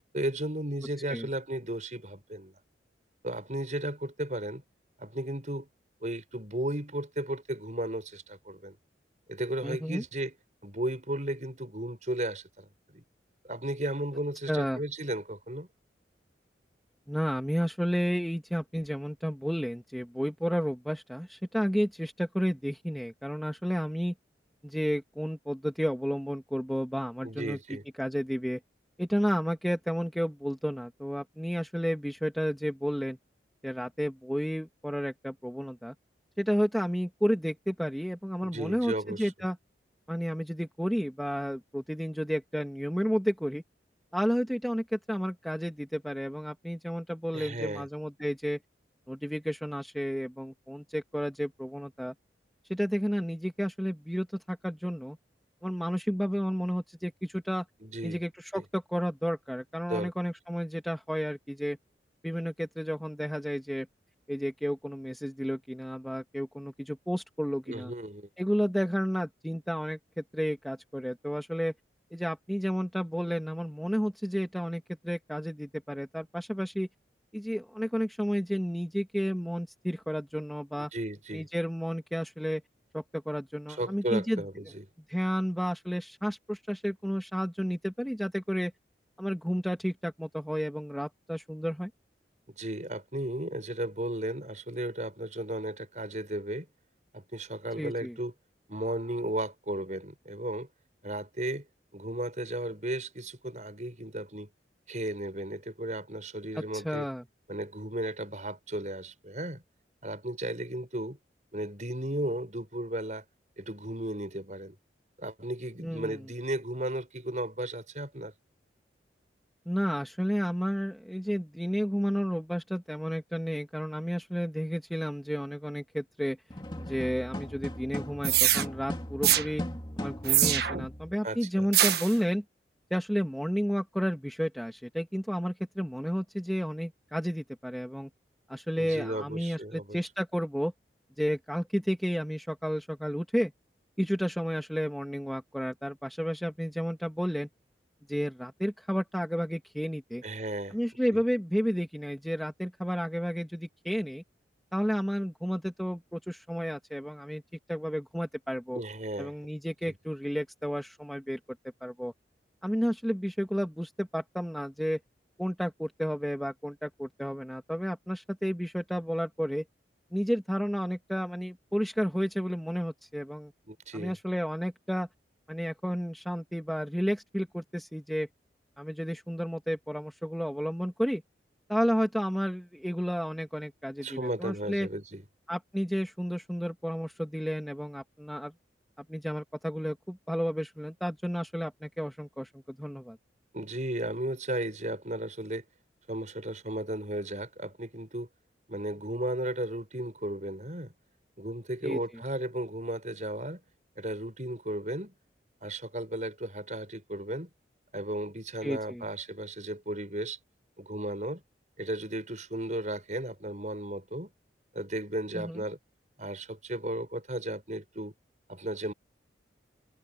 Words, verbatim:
তো এর জন্য নিজেকে বুঝছি। আসলে আপনি দোষী ভাববেন না। তো আপনি যেটা করতে পারেন, আপনি কিন্তু ওই একটু বই পড়তে, পড়তে ঘুমানোর চেষ্টা করবেন। এতে করে হু, হয় কি হু। যে বই পড়লে কিন্তু ঘুম চলে আসে তাড়াতাড়ি। আপনি কি এমন কোন আচ্ছা। চেষ্টা করেছিলেন কখনো? না, আমি আসলে এই যে আপনি যেমনটা বললেন যে বই পড়ার অভ্যাসটা, সেটা আগে চেষ্টা করে দেখি নাই। কারণ আসলে আমি যে কোন পদ্ধতি অবলম্বন করব বা আমার জি, জন্য জি। কি, কি কাজে দিবে, এটা না আমাকে তেমন কেউ বলত না। তো আপনি আসলে বিষয়টা যে বললেন যে রাতে বই পড়ার একটা প্রবণতা, সেটা হয়তো আমি করে দেখতে পারি এবং আমার জি, মনে জি হচ্ছে যে এটা অবশ্যই। মানে আমি যদি করি বা প্রতিদিন যদি একটা নিয়মের মধ্যে করি তাহলে হয়তো এটা অনেক ক্ষেত্রে আমার কাজে দিতে পারে এবং আপনি যেমনটা বললেন যে হ্যাঁ, মাঝেমধ্যে এই যে নোটিফিকেশন আসে এবং ফোন চেক করার যে প্রবণতা, সেটা থেকে না নিজেকে আসলে বিরত থাকার জন্য আমার মানসিকভাবে আমার মনে হচ্ছে যে কিছুটা জি, নিজেকে একটু জি। শক্ত করা দরকার। কারণ অনেক, অনেক দরকার। সময় যেটা হয় আরকি যে বিভিন্ন ক্ষেত্রে যখন দেখা যায় যে এই যে কেউ কোনো মেসেজ দিলো কিনা বা কেউ কোনো কিছু পোস্ট করলো হুম, কিনা, হুম, হুম। এগুলো দেখার না চিন্তা অনেক ক্ষেত্রেই কাজ করে। তো আসলে এই যে আপনি যেমনটা বললেন, আমার মনে হচ্ছে যে এটা অনেক ক্ষেত্রে কাজে দিতে পারে। তার পাশাপাশি এই যে অনেক, অনেক সময় যে নিজেকে মন স্থির করার জন্য বা জি, জি। নিজের মনকে আসলে শক্ত করার জন্য আমি শক্ত কি এই যে রাখতে হবে। ধ্যা জি। ধ্যান বা আসলে শ্বাস-প্রশ্বাসের কোনো সাহায্য নিতে পারি? যাতে করে আমার ঘুমটা ঠিকঠাক মতো হয় এবং রাতটা সুন্দর হয়? জি, আপনি যেটা বললেন আসলে ওটা আপনার জন্য অনেকটা কাজে দেবে। আপনি জি, সকালবেলা জি। একটু মর্নিং ওয়াক করবেন এবং রাতে ঘুমাতে যাওয়ার বেশ কিছুক্ষণ আগেই কিন্তু আপনি খেয়ে নেবেন। এতে করে আপনার শরীরের আচ্ছা। মধ্যে মানে ঘুমের একটা ভাব চলে আসবে, হ্যাঁ? আর আপনি চাইলে কিন্তু মানে দিনেও দুপুরবেলা একটু ঘুমিয়ে নিতে পারেন। আপনি কি মানে হুম। দিনে ঘুমানোর কি কোনো অভ্যাস আছে আপনার? না, আসলে আমার এই যে দিনে ঘুমানোর অভ্যাসটা তেমন একটা নেই। কারণ আমি আসলে দেখেছিলাম যে অনেক, অনেক ক্ষেত্রে যে আমি যদি দিনে ঘুমাই তখন রাত পুরোপুরি আমার ঘুমই আসে না। তবে আপনি আচ্ছা। যেমনটা বললেন যে আসলে মর্নিং ওয়াক করার বিষয়টা সেটা কিন্তু আমার ক্ষেত্রে মনে হচ্ছে যে অনেক কাজে দিতে পারে এবং আসলে জি, আমি অবশ্যই, আসলে চেষ্টা অবশ্যই। করব যে কালকে থেকেই আমি সকাল, সকাল উঠে কিছুটা সময় আসলে মর্নিং ওয়াক করার। তার পাশাপাশি আপনি যেমনটা বললেন যে রাতের খাবারটা আগেভাগে খেয়ে নিতে। হ্যাঁ, আমি আসলে জি। এভাবে ভেবে দেখি নাই যে রাতের খাবার আগেভাগে যদি খেয়ে নেই, তাহলে আমার ঘুমাতে তো প্রচুর সময় আছে এবং আমি ঠিকঠাকভাবে ঘুমাতে পারবো হ্যাঁ, এবং নিজেকে জি। একটু রিল্যাক্স দেওয়ার সময় বের করতে পারবো। আমি না আসলে বিষয়গুলা বুঝতে পারতাম না যে কোনটা করতে হবে বা কোনটা করতে হবে না। তবে আপনার সাথে এই বিষয়টা বলার পরে নিজের ধারণা অনেকটা মানি পরিষ্কার হয়েছে বলে মনে হচ্ছে এবং জি, আমি আসলে অনেকটা মানে এখন শান্তি বা রিল্যাক্সড ফিল করতেছি যে, আমি যদি সুন্দর মতো এই পরামর্শগুলো অবলম্বন করি, তাহলে হয়তো আমার এগুলা অনেক, অনেক কাজে দিবে। তো সমাধান হয়ে আসলে যাবে। জি। আপনি যে সুন্দর, সুন্দর পরামর্শ দিলেন এবং আপনার আপনি যে আমার কথাগুলো খুব ভালোভাবে শুনলেন, তার জন্য আসলে আপনাকে অসংখ্য, অসংখ্য ধন্যবাদ। জি, আমিও চাই যে আপনার আসলে সমস্যাটার সমাধান হয়ে যাক। আপনি কিন্তু মানে ঘুমানোর একটা রুটিন করবেন, হ্যাঁ? ঘুম থেকে জি, জি। ওঠার এবং ঘুমাতে যাওয়ার একটা রুটিন করবেন। আর সকালবেলা একটু হাঁটাহাঁটি করবেন এবং জি, বিছানা জি। বা আশেপাশে যে পরিবেশ ঘুমানোর, এটা যদি একটু সুন্দর রাখেন আপনার মন মতো, আ দেখবেন যে হু, হু। আপনার আর সবচেয়ে বড় কথা যে আপনি একটু আপনার যে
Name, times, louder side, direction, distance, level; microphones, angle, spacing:
voice 1, 0.1-2.6 3.2-4.6 5.0-5.7 6.0-8.8 9.3-10.3 10.6-13.0 13.4-15.7 27.2-27.8 38.4-39.3 47.3-47.9 57.8-58.2 59.9-60.1 67.7-68.3 80.9-81.5 83.8-84.8 92.6-96.7 97.1-98.3 98.7-100.7 101.0-101.7 101.9-104.5 104.9-107.1 107.5-109.6 110.0-111.2 111.5-113.2 113.6-114.7 115.2-118.3 131.2-131.7 138.8-140.0 150.2-150.8 151.1-151.2 158.7-159.3 159.9-160.0 173.7-174.1 184.0-185.2 193.5-195.6 196.1-198.3 198.7-200.9 201.4-203.6 204.0-205.1 205.6-207.5 207.9-210.4 210.8-211.4 211.8-214.3 214.7-215.8 216.2-218.1 218.5-218.9, right 1 dB, 40° right, 6.4 m, -35 dB
voice 2, 9.6-10.0 14.5-14.8 17.1-24.1 24.6-27.6 28.0-28.6 29.0-33.2 33.6-35.9 36.4-39.6 40.1-43.6 44.1-48.6 49.1-52.1 52.7-55.2 55.6-57.6 58.0-61.8 62.2-63.9 64.3-67.9 68.4-71.7 72.1-76.9 77.3-80.9 81.3-82.6 82.9-84.4 85.1-88.7 89.2-91.9 97.8-98.2 106.6-107.2 115.8-116.2 119.7-126.4 126.8-129.6 130.0-132.4 132.9-138.1 138.5-140.7 141.2-143.5 144.0-147.5 148.1-150.2 150.7-154.2 154.7-157.4 157.7-158.8 159.2-161.4 161.8-162.1 162.6-165.0 165.4-169.6 170.1-173.5 173.9-175.1 175.5-178.3 178.8-181.2 181.7-184.9 185.5-188.5 189.1-193.2 201.8-202.0 208.6-209.0 215.3-215.6, equal, ahead, 1.8 m, -31 dB
sound 1, 126.5-131.1, left 1 dB, 25° left, 2.6 m, -37 dB
sound 2, 128.2-128.6 129.2-129.5 130.3-130.9 131.7-132.1, right 12 dB, 60° right, 1.5 m, -23 dB
head